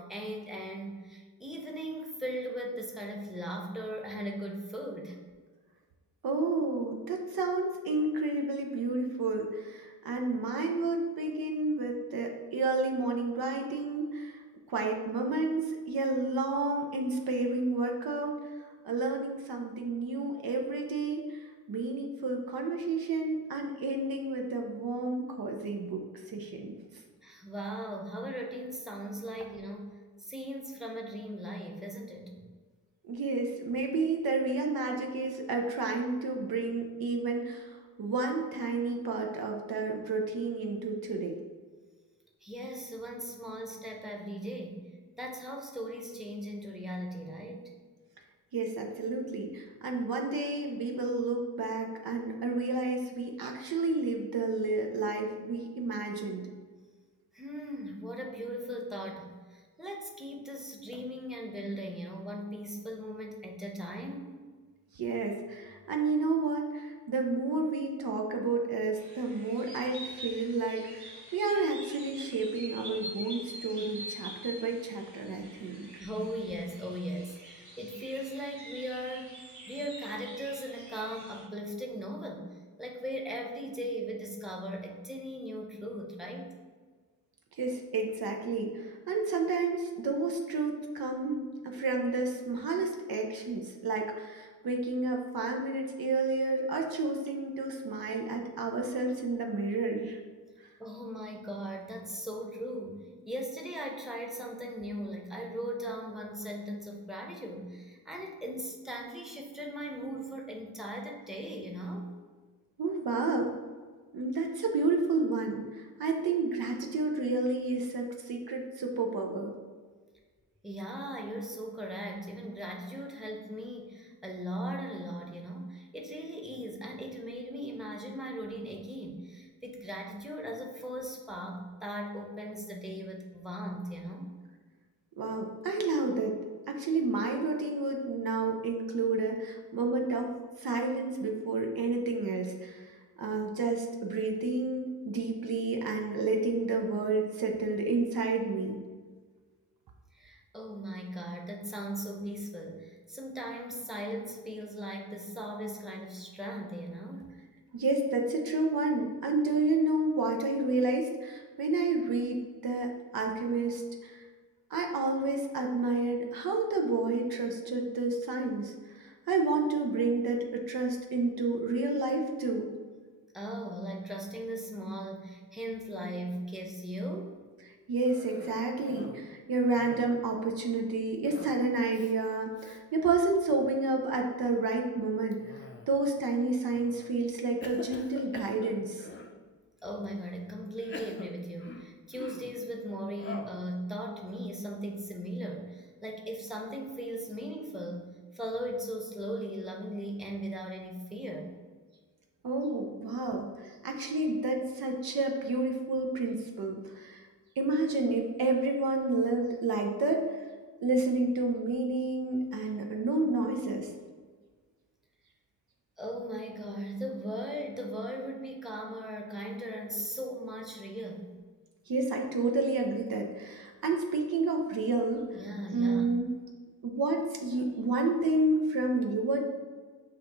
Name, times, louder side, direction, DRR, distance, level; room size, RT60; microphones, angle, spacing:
voice 1, 0.0-5.2 27.2-29.9 30.2-32.3 42.4-44.9 45.2-47.7 57.3-64.3 76.0-86.5 100.8-112.1 120.6-134.3 150.1-157.3 173.3-177.3 189.8-201.6 216.0-221.3 225.3-226.1, equal, ahead, 0 dB, 0.9 m, -39 dB
voice 2, 6.2-14.4 14.7-18.3 18.8-21.2 21.7-26.0 26.3-26.7 33.1-37.7 38.0-41.4 48.5-56.5 65.0-75.9 87.6-100.2 112.8-113.5 114.1-119.6 135.2-136.4 136.7-140.3 140.6-142.9 143.2-148.8 157.7-164.2 164.7-172.7 177.9-185.4 185.9-189.1 202.4-207.2 207.6-210.3 210.8-213.9 221.9-225.2 225.7-226.3 226.8-229.4, right 3 dB, 65° right, 2 dB, 0.6 m, -30 dB
sound 1, 68.9-81.4, right 1 dB, 45° right, 1.4 m, -46 dB
Cough, 178.1-179.2 179.6-180.2 181.3-181.6 181.9-182.1 182.6-182.8 183.3-183.8 185.3-186.1 186.7-187.1 187.6-189.4 190.0-190.1 190.8-192.6 193.2-193.6, left 3 dB, 30° left, 0.5 m, -45 dB
5.7 x 2.4 x 3.0 m, 1.5 s
cardioid pair, 50°, 39 cm